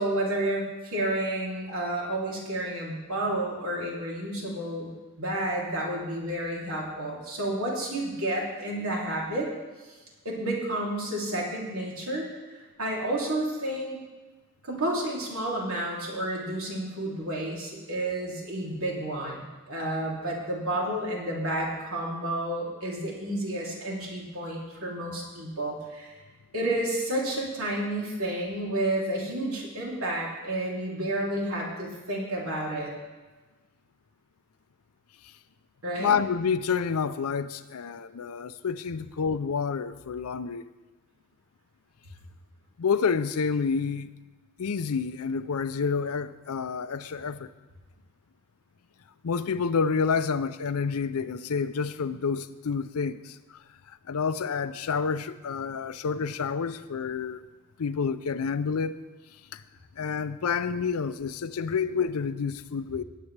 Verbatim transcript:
So whether you're carrying, uh, always carrying a bottle or a reusable bag, that would be very helpful. So once you get in the habit, it becomes a second nature. I also think composting small amounts or reducing food waste is a big one. Uh, but the bottle and the bag combo is the easiest entry point for most people. It is such a tiny thing with a huge impact, and you barely have to think about it, right? Mine would be turning off lights and uh, switching to cold water for laundry. Both are insanely easy and require zero e- uh, extra effort. Most people don't realize how much energy they can save just from those two things. And also add shower, sh- uh, shorter showers for people who can handle it. And planning meals is such a great way to reduce food waste.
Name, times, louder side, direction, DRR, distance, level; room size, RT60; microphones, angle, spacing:
voice 1, 0.0-4.9 5.2-9.5 10.2-14.0 14.6-26.1 26.5-32.9 35.8-36.1, right 1 dB, 80° right, -3 dB, 3.1 m, -30 dB
voice 2, 36.0-40.7 42.8-44.1 44.6-47.5 49.2-53.6 54.1-57.5 57.8-59.0 59.5-59.6 60.0-63.0, left 5 dB, 85° left, 13 dB, 0.5 m, -29 dB
18.5 x 8.3 x 3.3 m, 1.2 s
head